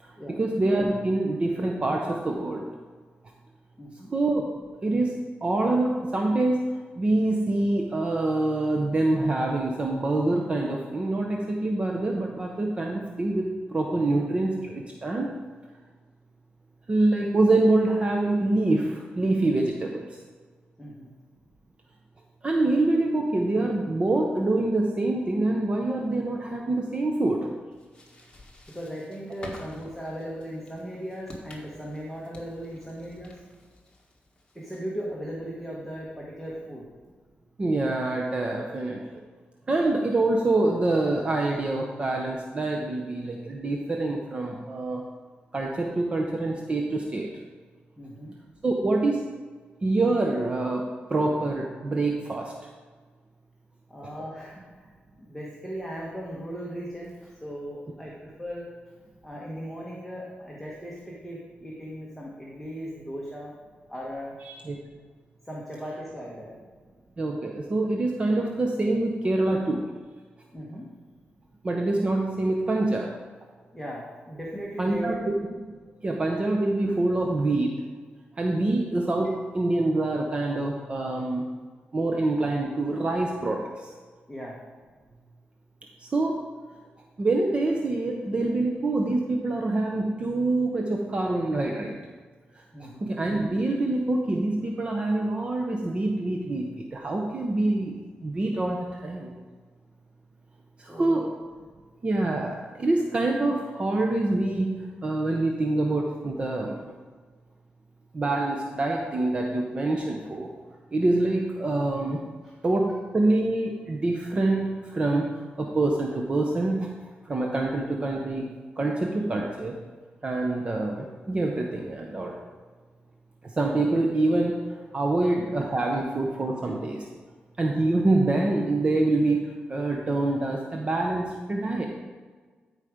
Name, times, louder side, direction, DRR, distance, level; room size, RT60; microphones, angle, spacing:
voice 1, 0.0-2.7 4.1-4.5 4.8-5.1 5.4-6.6 6.9-15.3 16.9-20.2 22.4-27.5 37.6-39.0 39.7-45.0 45.5-47.3 48.6-49.2 49.8-50.8 51.1-52.5 64.4-64.8 67.2-69.9 71.6-73.1 74.8-75.3 76.0-77.8 78.4-81.4 81.9-83.9 86.0-86.4 87.2-92.0 92.5-97.9 98.2-99.3 100.8-101.3 102.0-106.8 108.1-110.5 110.9-112.2 112.6-116.9 117.2-118.5 118.8-119.8 120.2-122.4 123.4-127.1 127.6-131.9, right 2 dB, 30° right, 1 dB, 0.8 m, -25 dB
voice 2, 3.8-4.1 20.8-21.1 28.7-33.3 34.5-36.8 48.0-48.3 53.9-54.9 55.2-58.6 59.2-63.5 63.9-64.3 65.4-66.5 70.5-70.8 73.7-75.2 78.5-78.6 84.3-84.6 92.7-93.1 100.9-101.3, equal, ahead, -4 dB, 1.4 m, -37 dB
sound 1, 27.7-35.0, left 1 dB, 25° left, 1.5 m, -49 dB
13.0 x 4.9 x 5.1 m, 1.5 s
wide cardioid pair, 125°, 4 cm